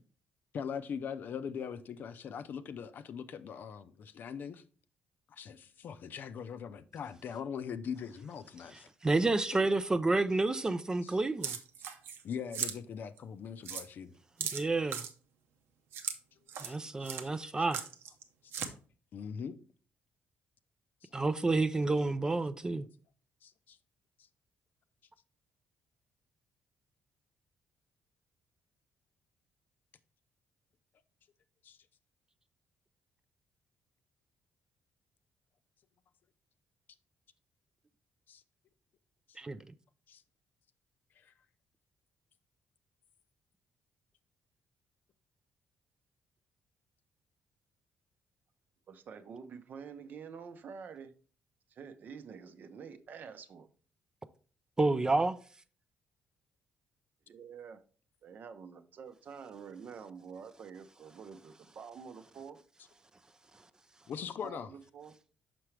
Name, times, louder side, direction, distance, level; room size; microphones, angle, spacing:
voice 1, 0.5-4.6 5.3-8.9 11.0-11.1 12.2-14.1 16.6-17.1 18.4-18.5 19.1-19.6 21.0-21.1 23.4-23.8 31.6-31.8 38.3-38.4 40.1-40.2 41.2-41.3 64.1-64.7, left 7 dB, 55° left, 0.5 m, -41 dB
voice 2, 9.0-11.6 14.4-15.1 16.6-17.8 21.1-22.9 39.4-39.6 54.8-55.4, right 3 dB, 20° right, 0.4 m, -29 dB
sound 1, 11.4-12.2 12.5-12.8 13.2-13.3 13.7-13.9 14.4-15.1 15.9-16.2 16.5-16.8 17.0-17.2 17.7-18.2 18.5-18.7, right 8 dB, 85° right, 0.8 m, -37 dB
voice 3, 48.9-51.1 51.7-53.7 57.3-57.8 58.2-62.6 64.4-65.2, right 6 dB, 55° right, 0.7 m, -48 dB
6.0 x 5.8 x 3.2 m
cardioid pair, 120°, 4 cm